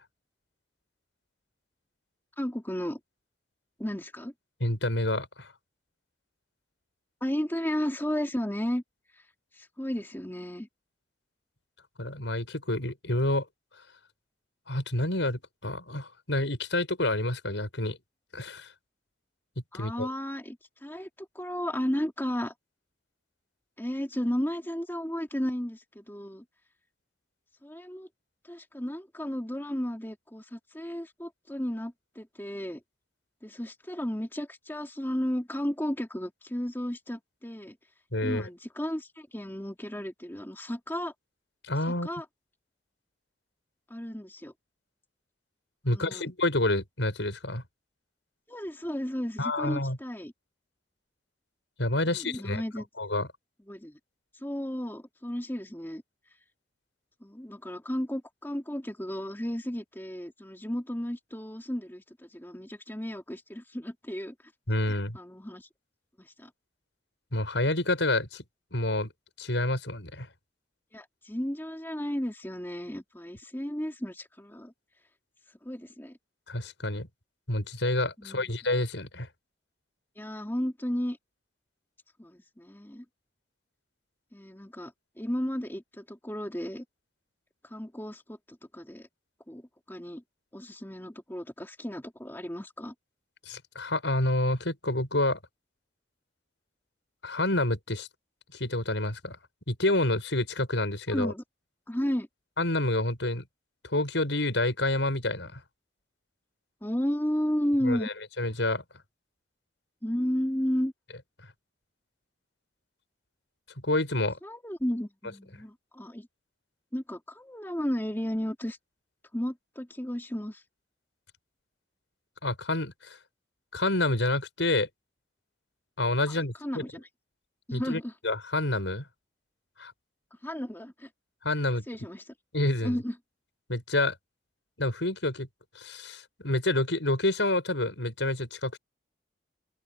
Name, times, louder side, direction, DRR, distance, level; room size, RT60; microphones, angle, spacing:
voice 1, 2.4-3.0 3.8-4.3 7.2-8.8 9.5-10.7 19.7-22.5 23.8-26.4 27.6-28.1 28.5-32.8 33.4-37.8 38.2-41.1 41.9-42.3 43.9-44.5 45.9-46.3 48.5-50.3 52.1-52.9 53.7-54.0 54.4-56.0 57.2-64.3 65.1-65.7 66.2-66.5 70.9-74.7 75.6-76.2 78.2-78.4 80.2-81.2 82.2-83.0 84.3-86.8 87.6-89.1 89.5-89.6 89.9-90.2 90.5-92.9 101.1-101.4 101.9-102.3 106.8-108.1 110.0-110.9 114.4-116.3 116.9-118.8 119.3-120.6 126.6-127.0 127.7-128.1 130.4-131.1 131.9-132.2 132.8-133.2, equal, 10° left, 2.6 m, -33 dB
voice 2, 4.6-5.5 12.0-13.4 14.7-18.0 18.3-18.7 19.8-20.1 38.1-38.5 41.6-42.1 45.8-47.6 49.4-50.0 51.8-52.6 53.0-53.3 64.7-65.2 67.3-68.4 68.7-69.1 69.4-70.3 76.5-77.1 77.5-79.3 93.4-95.4 97.2-98.1 98.5-99.4 99.7-101.3 102.6-103.4 103.8-105.6 107.8-108.8 113.8-114.4 122.4-123.2 123.7-124.9 126.0-126.8 127.7-129.0 129.8-129.9 131.4-131.8 132.5-133.0 133.7-134.1 134.8-135.5 135.7-138.8, left 2 dB, 85° left, 6.5 m, -28 dB
open air
head